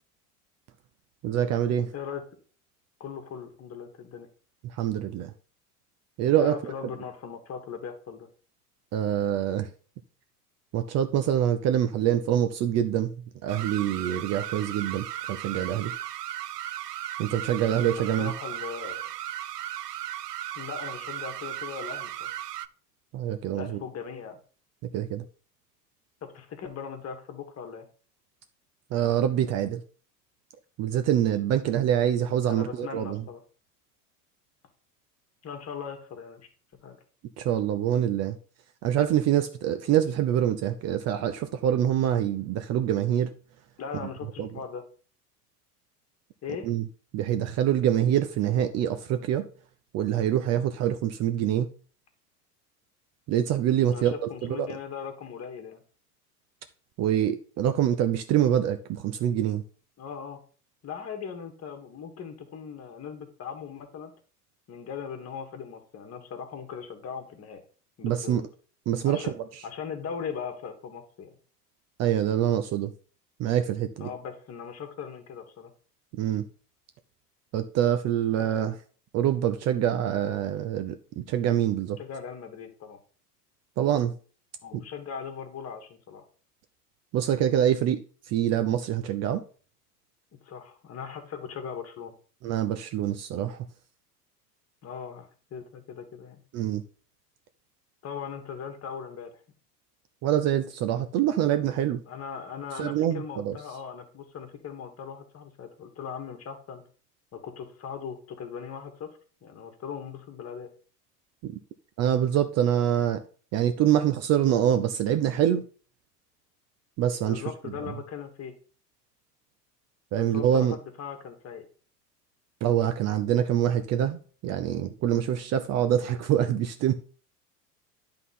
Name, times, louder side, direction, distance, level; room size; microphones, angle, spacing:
voice 1, 1.2-1.9 4.7-5.3 6.2-6.6 8.9-9.7 10.7-13.1 13.4-15.9 17.2-18.3 23.1-23.8 24.9-25.2 28.9-29.8 30.8-33.2 37.4-38.4 38.8-43.3 44.4-44.5 46.6-46.8 47.1-49.5 49.9-51.7 53.3-54.7 57.0-59.6 68.0-68.4 68.9-69.3 72.0-72.9 73.4-74.1 76.2-76.4 77.5-78.7 79.1-82.0 83.8-84.1 84.7-84.8 87.1-88.0 88.3-89.4 92.4-93.6 96.5-96.8 100.2-102.0 102.8-103.5 111.4-111.5 112.0-113.2 113.5-115.6 117.0-117.4 120.1-120.7 122.6-126.9, right 10 dB, 35° right, 0.6 m, -25 dB
voice 2, 1.9-2.2 3.0-4.3 6.4-8.3 17.9-19.1 20.5-22.3 23.5-24.4 26.2-27.9 32.4-33.4 35.4-36.5 36.8-37.0 43.8-44.8 46.4-46.7 53.9-55.8 60.0-60.4 60.8-64.1 64.7-67.6 68.0-68.5 69.0-69.3 69.6-71.3 74.0-75.7 78.4-78.5 82.0-83.0 84.6-86.3 88.5-88.7 89.1-89.2 90.4-92.1 94.8-96.4 98.0-99.3 102.1-106.8 107.3-110.7 117.3-118.5 120.2-121.7, left 7 dB, 30° left, 1.7 m, -39 dB
sound 1, 13.5-22.7, right 13 dB, 80° right, 0.5 m, -36 dB
11.0 x 3.9 x 4.2 m
hypercardioid pair, 85°, 47 cm